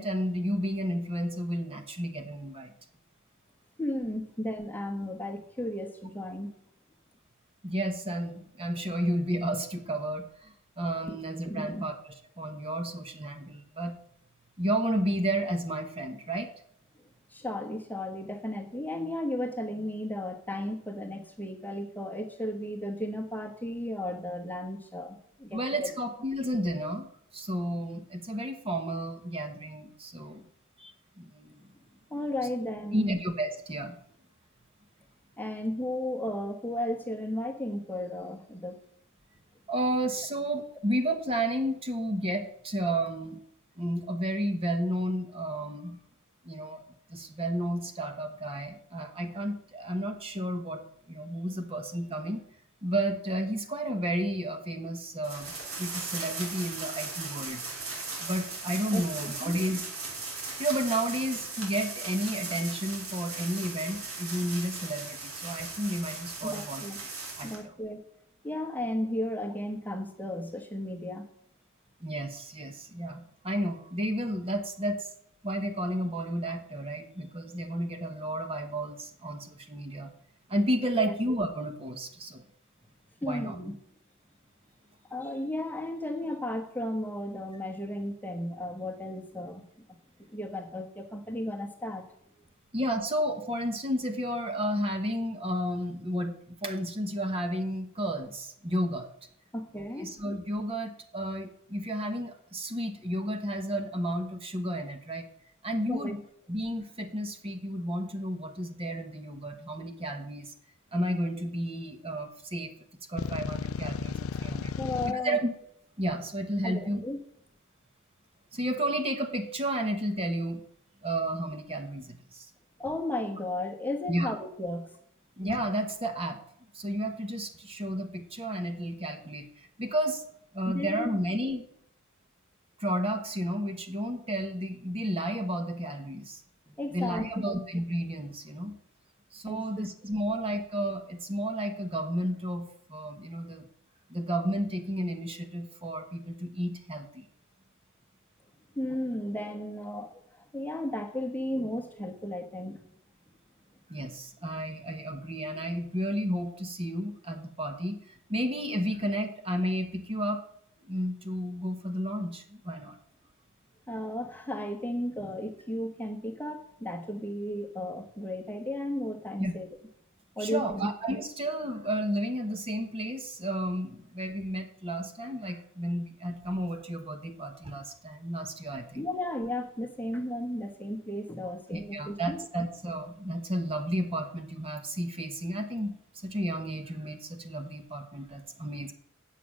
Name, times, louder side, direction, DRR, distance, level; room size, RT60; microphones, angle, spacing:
voice 1, 0.0-2.7 7.6-14.0 14.6-16.5 25.5-30.5 30.8-31.5 32.9-34.0 39.7-43.4 43.8-46.0 46.4-46.8 47.1-50.8 51.1-52.4 52.8-57.6 58.2-59.9 60.6-66.9 67.4-67.7 72.0-75.1 75.4-80.1 80.5-82.4 83.2-83.6 92.7-99.1 100.0-105.3 105.6-106.2 106.5-110.5 110.9-112.7 113.1-114.7 115.1-115.4 116.0-117.0 118.5-120.6 121.0-122.5 124.1-124.3 125.4-126.4 126.7-130.2 130.5-131.6 132.8-136.4 136.9-138.7 139.3-143.7 144.1-147.3 153.9-160.4 160.9-163.0 169.4-169.5 170.4-179.0 181.7-185.9 186.2-188.9, right 1 dB, 25° right, 5 dB, 1.1 m, -32 dB
voice 2, 3.8-6.5 11.1-11.2 11.5-11.9 17.3-25.9 32.1-33.2 35.4-38.8 58.9-59.6 66.4-67.0 67.4-68.0 68.4-71.3 81.1-81.2 83.2-83.7 85.1-89.6 90.3-92.1 99.5-100.2 105.9-106.1 114.3-115.4 116.6-117.2 122.8-124.9 130.6-131.1 136.8-137.6 139.5-139.9 148.7-152.8 163.9-169.7 170.4-170.9 178.9-182.4, left 1 dB, 10° left, 3 dB, 1.2 m, -34 dB
sound 1, 55.2-67.6, right 3 dB, 75° right, 3.3 m, -38 dB
sound 2, 113.2-115.1, left 6 dB, 75° left, 0.4 m, -34 dB
9.2 x 7.5 x 6.3 m, 0.70 s
head